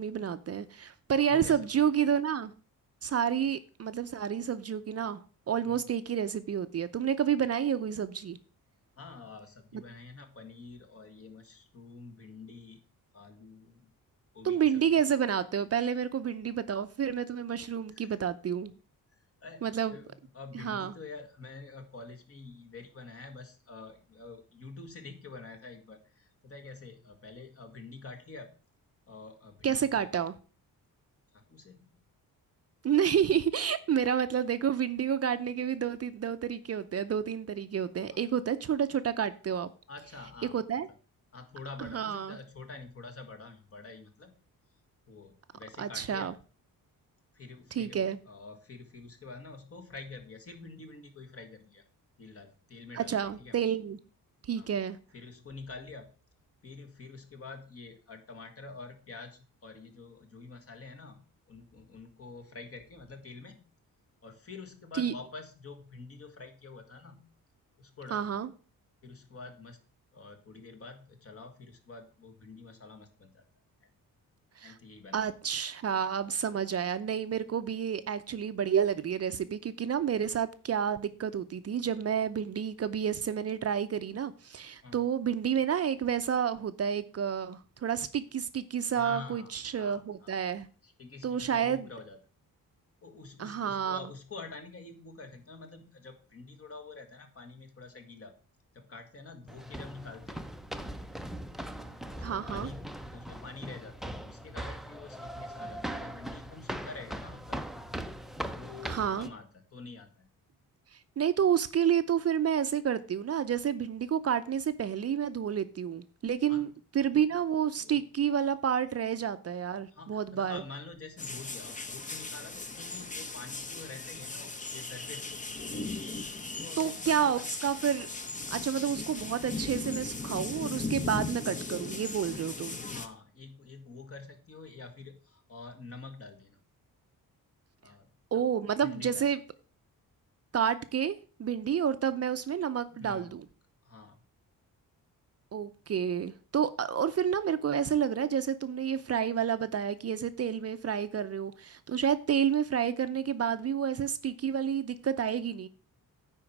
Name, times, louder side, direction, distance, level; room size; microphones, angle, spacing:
voice 1, 0.0-2.5 3.0-5.2 5.5-8.4 14.4-18.7 19.6-20.0 20.5-20.9 29.6-30.3 32.8-39.7 40.4-40.9 41.8-42.4 45.8-46.3 47.7-48.2 52.9-54.0 54.5-55.0 64.9-65.1 68.1-68.5 74.6-74.8 75.1-90.7 91.2-91.9 93.4-94.0 102.2-102.7 108.9-109.3 111.2-116.7 116.9-120.6 126.8-128.1 128.5-132.8 138.3-139.4 140.5-143.4 145.5-155.7, right 8 dB, 45° right, 0.6 m, -30 dB
voice 2, 1.3-1.8 3.4-3.5 5.7-5.9 9.0-12.8 13.1-13.9 14.3-14.9 17.9-18.1 19.4-28.6 29.1-30.1 31.3-32.1 38.1-38.2 39.9-40.9 41.3-44.4 45.1-46.3 47.3-51.8 52.2-53.6 54.6-54.7 55.1-56.1 56.6-63.7 64.2-67.3 67.8-68.4 69.0-69.8 70.1-73.4 73.8-73.9 74.6-75.3 84.8-85.0 88.9-90.3 90.8-92.2 93.0-98.4 98.7-100.4 102.0-107.6 108.5-110.3 116.5-116.8 117.1-117.5 117.8-118.0 119.9-125.4 126.0-127.6 132.3-132.6 132.9-136.6 137.8-138.1 138.3-138.4 138.8-139.3 142.9-143.3 143.8-144.2, left 3 dB, 40° left, 1.9 m, -47 dB
sound 1, 99.5-109.3, right 1 dB, ahead, 0.6 m, -40 dB
sound 2, 121.2-133.1, left 3 dB, 20° left, 0.9 m, -38 dB
10.0 x 4.4 x 7.2 m
cardioid pair, 135°, 36 cm